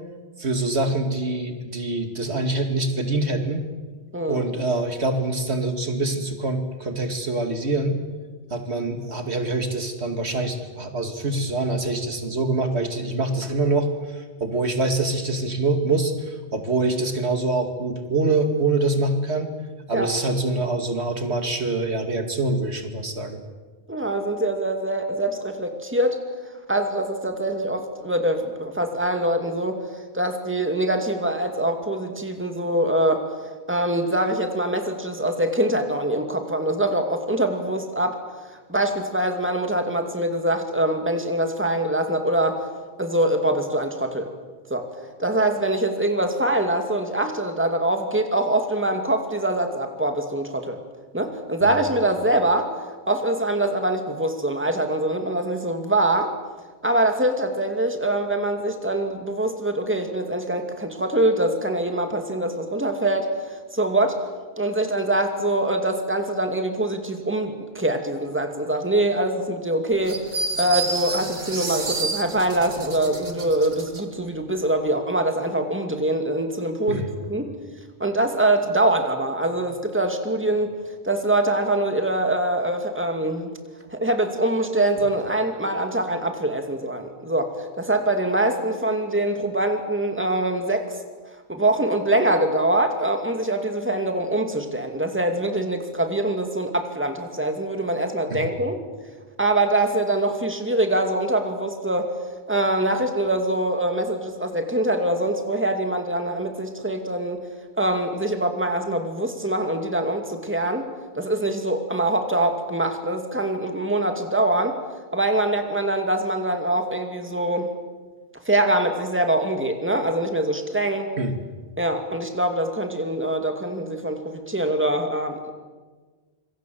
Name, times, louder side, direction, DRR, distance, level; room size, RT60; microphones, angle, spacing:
voice 1, 0.4-3.6 4.3-8.0 8.5-19.5 19.9-23.4 51.6-51.7 76.9-77.1 98.3-98.5 121.2-121.3, right 2 dB, 75° right, 6 dB, 2.7 m, -25 dB
voice 2, 4.1-4.5 19.9-20.1 23.9-26.2 26.7-29.8 30.1-33.3 33.7-42.7 43.0-44.3 44.7-44.9 45.2-50.8 51.1-52.7 53.1-56.3 56.8-64.2 64.6-70.2 70.6-77.5 78.0-80.7 81.0-83.5 83.9-91.0 91.5-98.8 99.4-102.1 102.5-107.4 107.8-110.8 111.1-114.8 115.1-117.7 118.4-121.1 121.8-125.5, right 1 dB, 10° right, 5 dB, 2.5 m, -24 dB
sound 1, 70.1-74.0, right 3 dB, 60° right, 2.2 m, -29 dB
26.5 x 24.0 x 7.8 m, 1.4 s
omnidirectional pair, 1.1 m